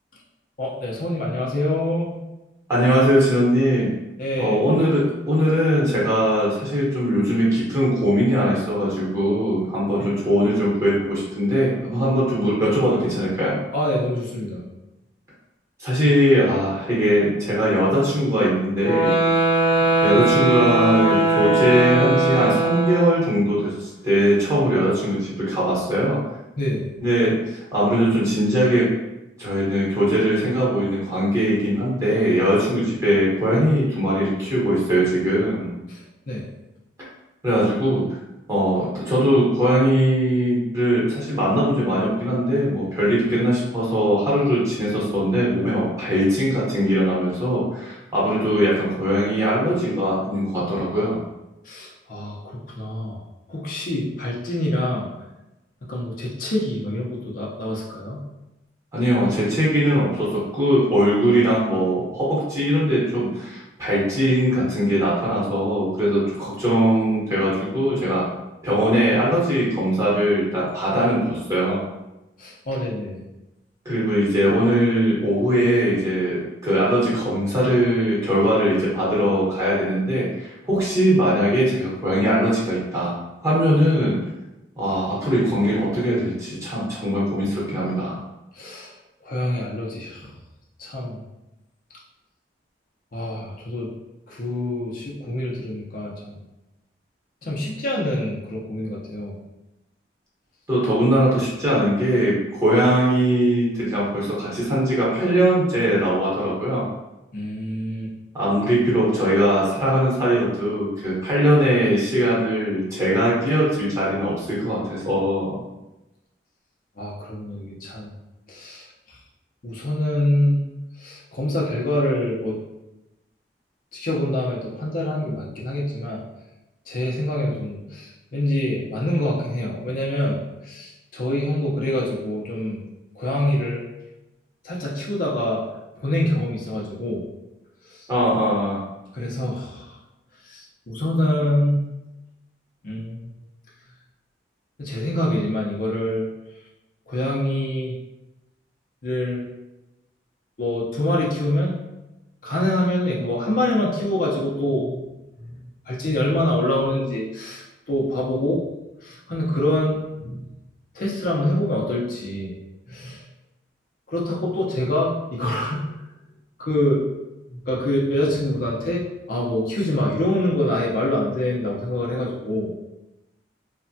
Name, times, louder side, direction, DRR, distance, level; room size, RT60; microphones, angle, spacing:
voice 1, 0.6-2.2 4.2-4.6 10.0-10.1 13.7-14.7 26.6-26.9 35.9-36.5 51.6-53.2 53.5-55.1 55.8-58.3 72.4-73.2 88.5-88.9 89.2-90.3 90.8-91.2 93.1-93.9 94.3-96.4 97.4-99.4 107.3-108.1 117.0-118.1 118.5-118.9 119.6-120.7 121.0-122.6 123.9-126.2 126.9-132.8 133.1-133.8 134.6-135.6 136.0-137.2 137.9-138.1 139.1-140.0 140.4-141.9 142.8-143.3 144.8-146.3 147.1-147.9 149.0-149.4 150.6-151.8 152.4-155.1 155.4-155.6 155.9-158.7 159.0-160.5 160.9-162.5 162.9-163.2 164.1-165.9 166.6-167.0 167.5-169.0 169.3-172.7, left 1 dB, 50° left, -4 dB, 0.5 m, -25 dB
voice 2, 2.7-4.0 4.4-13.5 15.8-19.1 20.0-26.2 27.0-28.9 29.4-35.7 37.4-38.2 38.5-51.2 58.9-68.2 68.6-71.8 73.8-83.1 83.4-84.2 84.8-88.1 100.7-106.9 108.3-115.6 138.1-138.8, equal, 15° right, -7 dB, 0.9 m, -20 dB
sound 1, 18.8-23.3, right 2 dB, 90° left, 0.7 m, -19 dB
3.1 x 2.1 x 2.6 m, 0.97 s
head